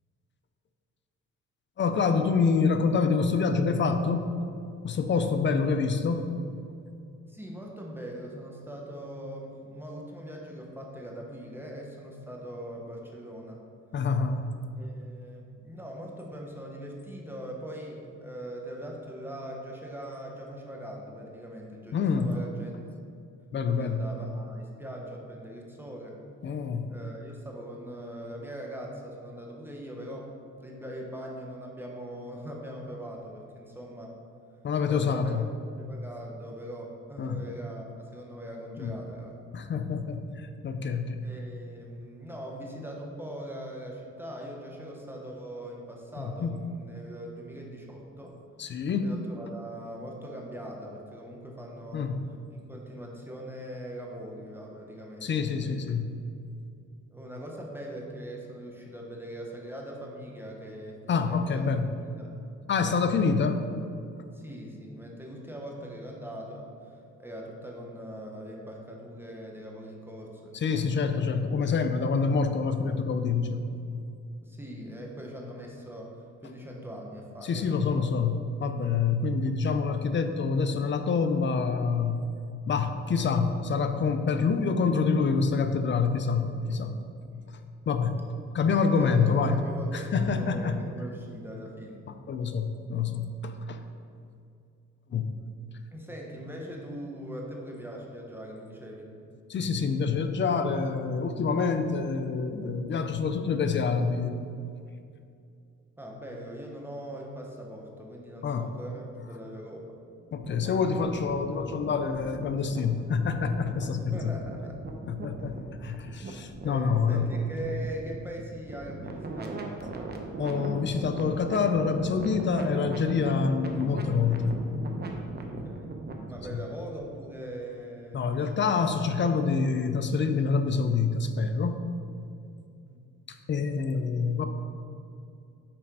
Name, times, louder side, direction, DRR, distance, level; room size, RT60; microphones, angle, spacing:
voice 1, 1.8-4.3 4.8-6.3 13.9-14.5 21.9-22.3 23.5-24.0 26.4-26.9 34.6-35.5 37.2-37.4 38.8-39.0 39.5-41.2 46.2-46.5 48.6-49.1 51.9-52.2 55.2-56.1 61.1-61.9 62.7-63.6 70.5-73.7 77.4-82.2 82.7-87.0 87.9-88.2 88.5-89.6 89.9-90.8 92.1-93.8 95.1-95.3 99.5-104.4 108.4-108.7 110.3-114.3 115.1-117.3 120.4-124.6 126.5-126.6 128.1-131.8 133.5-134.5, left 5 dB, 40° left, 8 dB, 0.5 m, -27 dB
voice 2, 7.3-13.6 14.8-22.8 23.8-26.2 26.9-30.3 30.6-34.2 34.9-35.4 35.8-39.3 41.2-48.4 49.0-52.0 52.5-55.9 57.1-62.3 63.2-63.4 64.3-71.0 74.4-78.1 87.2-87.3 89.0-92.0 95.9-99.1 106.0-109.8 114.1-114.8 115.5-115.8 116.6-120.1 125.3-125.9 126.3-128.7 132.9-133.0, equal, 5° right, -1 dB, 1.0 m, -41 dB
sound 1, 110.3-126.6, right 3 dB, 35° right, 0.8 m, -39 dB
6.0 x 4.2 x 4.7 m, 2.5 s
cardioid pair, 90°, 30 cm